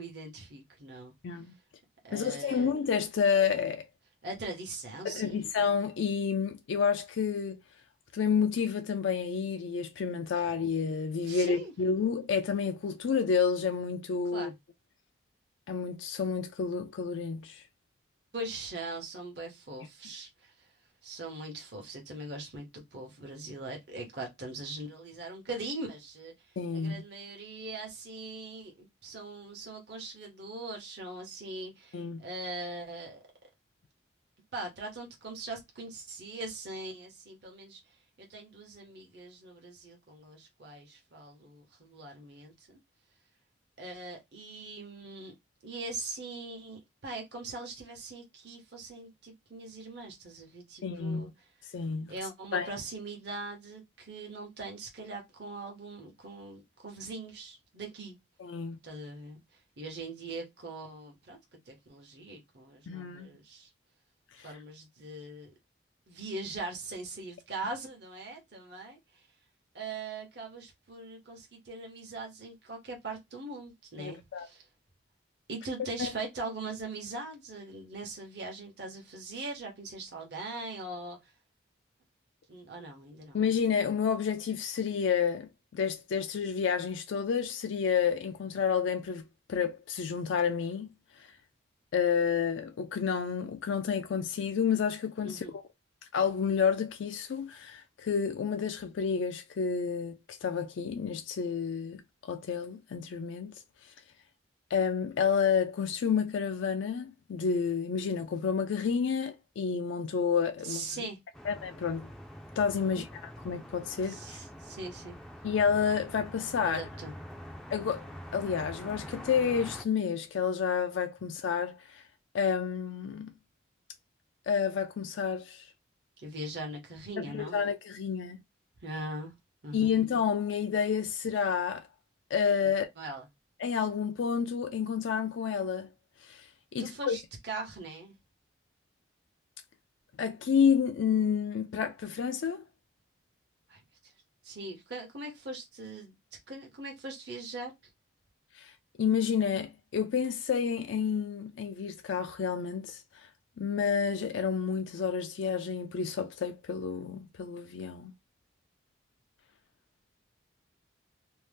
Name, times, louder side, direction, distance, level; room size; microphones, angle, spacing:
voice 1, 0.0-1.5 2.0-2.7 4.2-5.4 11.3-11.7 14.3-14.5 18.3-20.7 21.0-33.2 34.5-42.8 43.8-45.3 45.6-51.3 52.1-58.2 58.8-59.4 59.8-61.4 61.7-63.7 64.4-65.5 66.1-69.3 69.7-74.7 75.5-81.3 82.5-83.4 95.2-95.5 110.6-111.2 112.8-113.0 114.0-115.2 116.6-117.1 126.2-127.6 128.8-129.3 129.6-130.1 133.0-133.3 136.8-138.1 143.7-144.1 144.4-146.1 146.5-147.7, right 2 dB, 60° right, 0.8 m, -41 dB
voice 2, 2.1-3.9 5.0-7.6 8.1-14.5 15.7-17.6 26.6-27.0 31.9-32.2 50.8-51.2 51.7-52.1 52.5-52.7 58.4-58.8 62.9-63.3 64.4-64.5 74.0-74.5 76.0-76.1 83.3-89.2 89.5-90.9 91.9-95.6 96.1-103.5 104.7-110.8 111.5-112.1 112.6-113.1 113.4-114.4 115.4-116.8 117.7-118.1 118.3-122.0 122.3-123.3 124.5-125.6 127.2-128.4 129.7-131.9 132.3-132.9 133.6-135.9 136.2-136.5 136.7-137.2 140.2-142.6 148.6-148.7 149.0-153.0 153.6-158.1, left 6 dB, 80° left, 0.4 m, -30 dB
Louisville Light Traffic, 111.3-119.8, equal, ahead, 0.3 m, -45 dB
2.7 x 2.1 x 3.2 m
head